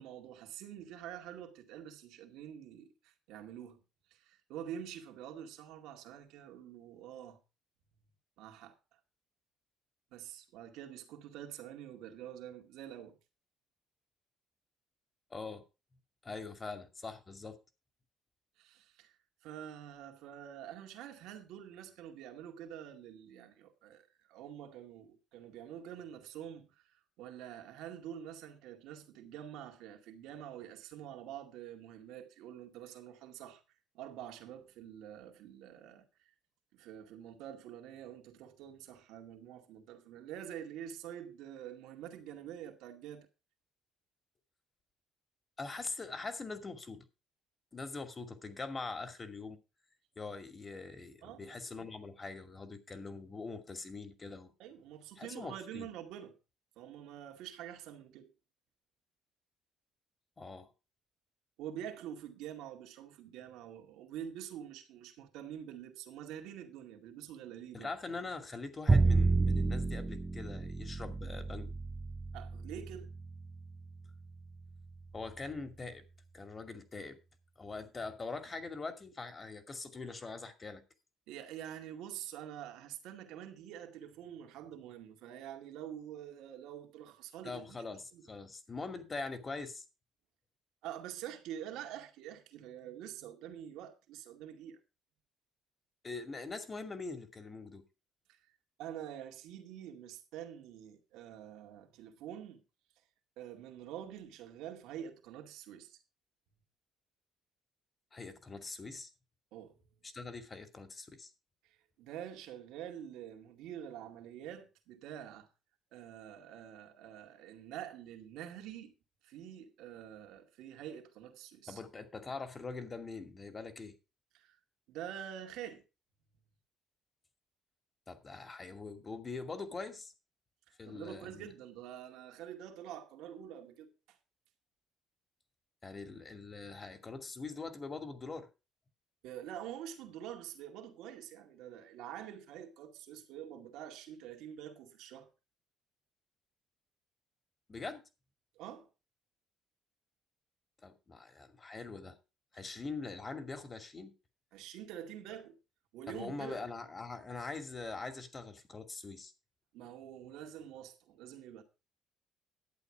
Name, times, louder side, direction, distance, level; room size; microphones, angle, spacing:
voice 1, 0.0-3.8 4.1-7.4 8.4-9.0 10.1-13.2 18.6-19.2 19.4-33.6 33.9-36.3 36.7-43.3 51.2-51.5 51.8-51.9 54.6-56.3 56.8-58.3 61.6-67.9 72.3-73.1 81.3-87.8 88.1-88.3 90.8-94.8 98.3-98.4 98.8-102.6 103.4-106.0 109.5-109.8 111.6-115.5 115.9-118.9 119.2-121.8 124.3-124.6 124.9-125.8 130.7-134.2 139.2-145.3 148.6-148.9 154.5-155.6 155.9-156.6 159.7-161.6, right 10 dB, 80° right, 2.1 m, -47 dB
voice 2, 15.3-15.6 16.2-17.6 45.6-47.1 47.7-49.6 50.2-54.5 55.2-55.9 60.4-60.7 67.7-71.7 75.1-76.0 76.3-77.2 77.6-80.8 87.4-89.8 96.0-97.8 108.1-109.1 110.0-111.3 121.7-124.0 128.1-130.1 130.8-131.5 135.8-138.5 147.7-148.0 150.8-152.2 152.5-154.1 156.1-159.3, left 3 dB, 30° left, 2.4 m, -43 dB
Bowed string instrument, 68.9-75.0, right 3 dB, 25° right, 0.5 m, -31 dB
11.5 x 8.4 x 4.7 m
supercardioid pair, 75°, 0 cm